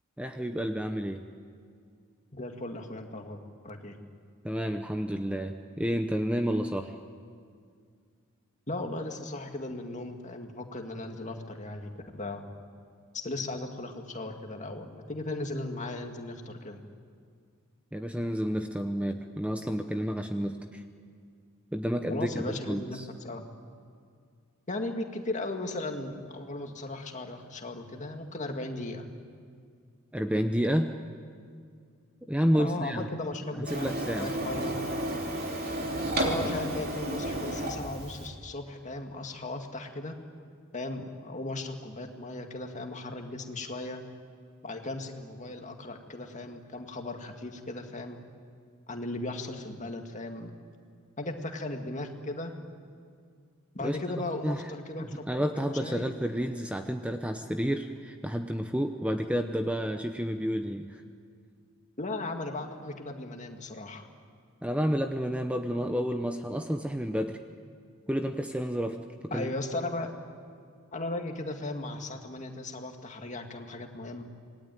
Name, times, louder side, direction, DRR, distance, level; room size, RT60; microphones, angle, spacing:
voice 1, 0.2-1.2 4.4-6.9 17.9-20.8 21.7-23.1 30.1-30.9 32.3-33.1 33.6-34.3 53.8-54.0 54.4-54.6 55.3-61.0 64.6-67.4 68.1-69.0 69.3-69.5, equal, 5° right, 6 dB, 0.8 m, -30 dB
voice 2, 2.3-4.0 8.7-12.5 13.1-16.8 22.1-23.5 24.7-29.1 32.6-34.8 36.1-40.2 40.7-44.0 44.6-48.2 48.9-50.5 51.2-52.5 53.7-56.1 62.0-64.1 69.3-70.1 70.9-74.2, left 2 dB, 35° left, 4 dB, 2.2 m, -37 dB
Printer, 33.7-38.3, right 1 dB, 45° right, 3.3 m, -32 dB
27.0 x 20.0 x 9.3 m, 2.2 s
head